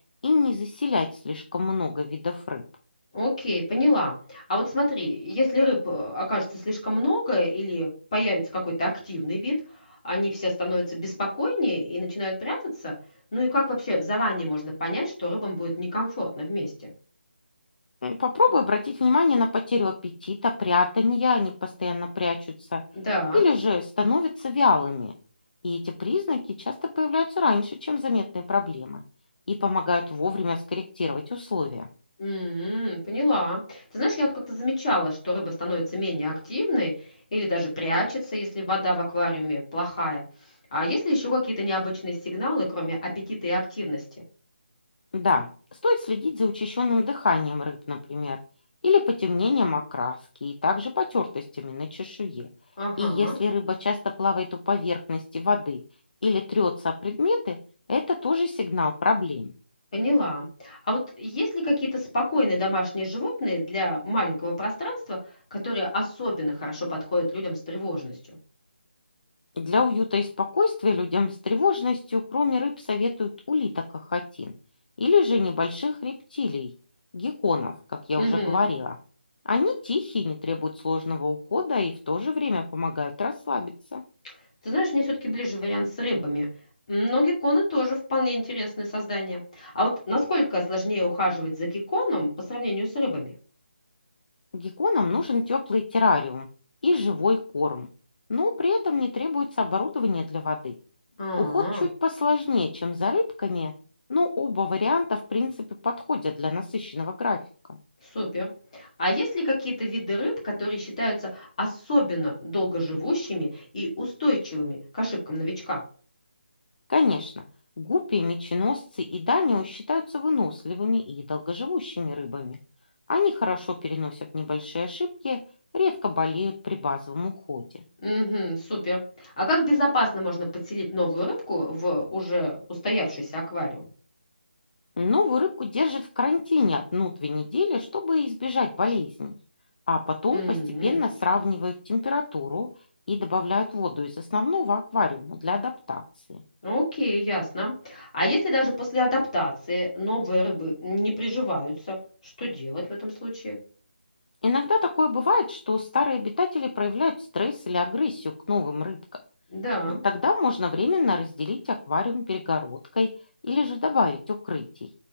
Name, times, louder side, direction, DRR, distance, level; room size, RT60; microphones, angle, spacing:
voice 1, 0.2-2.6 18.0-22.8 23.3-25.1 25.6-29.0 29.5-31.9 45.1-45.5 45.8-48.4 48.8-52.5 53.0-55.8 56.2-57.6 57.9-59.5 69.6-74.5 75.0-76.7 77.1-79.0 79.5-84.0 94.5-96.5 96.8-97.9 98.3-100.7 101.4-103.7 104.1-107.4 116.9-117.4 117.8-122.6 123.1-125.4 125.7-127.8 135.0-139.3 139.9-142.7 143.1-146.0 146.3-146.4 154.4-159.0 160.0-163.1 163.4-164.9, left 4 dB, 50° left, 5 dB, 0.7 m, -25 dB
voice 2, 3.1-9.6 9.9-12.9 13.3-16.9 22.9-23.4 32.2-40.2 40.7-44.0 52.8-53.4 59.9-65.2 65.5-68.1 78.2-78.6 84.6-86.5 86.9-93.3 101.2-101.8 108.0-115.8 128.0-132.6 132.8-133.8 140.3-141.0 146.6-152.0 152.2-153.6 159.5-160.0, left 1 dB, 35° left, -3 dB, 2.3 m, -27 dB
5.4 x 4.3 x 4.2 m, 0.39 s
figure-of-eight pair, 170°, 6 cm